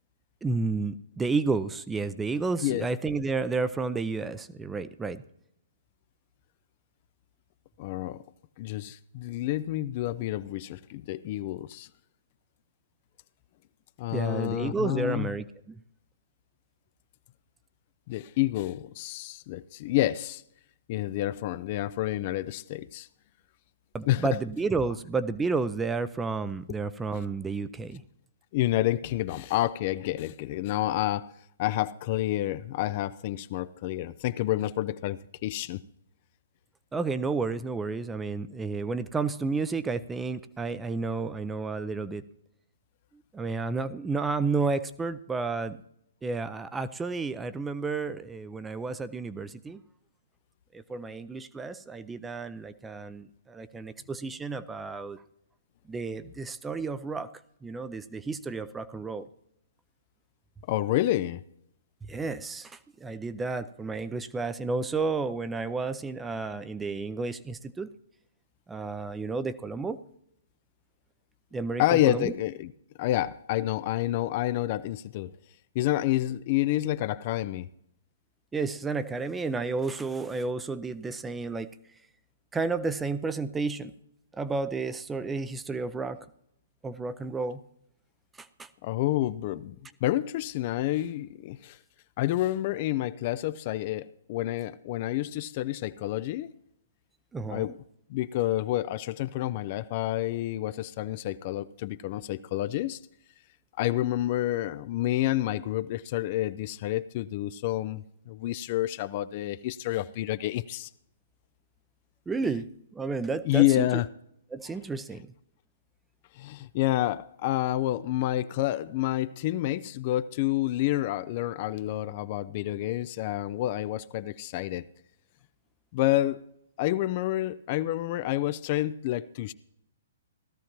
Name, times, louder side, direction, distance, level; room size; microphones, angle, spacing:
voice 1, 0.4-5.2 14.1-15.8 23.9-28.0 36.9-42.2 43.3-45.8 46.2-49.8 50.7-55.2 55.9-57.3 57.6-59.3 62.0-67.9 68.7-70.0 71.5-72.3 78.5-81.7 82.5-83.9 84.3-86.2 86.8-87.6 88.4-88.7 97.3-97.7 112.3-114.0 114.5-115.3, right 4 dB, 10° right, 0.5 m, -31 dB
voice 2, 7.8-8.2 8.6-11.9 14.0-15.3 18.1-20.4 20.9-23.1 24.1-24.4 28.5-31.3 31.6-35.8 60.7-61.4 71.8-72.7 73.0-75.3 75.7-77.7 88.8-89.8 90.0-91.8 92.2-96.5 97.5-97.7 98.1-103.0 103.8-110.9 113.4-114.1 114.7-114.8 116.3-124.8 125.9-126.4 126.8-129.5, left 14 dB, 45° left, 0.4 m, -29 dB
16.5 x 13.0 x 3.0 m
hypercardioid pair, 125°, 0 cm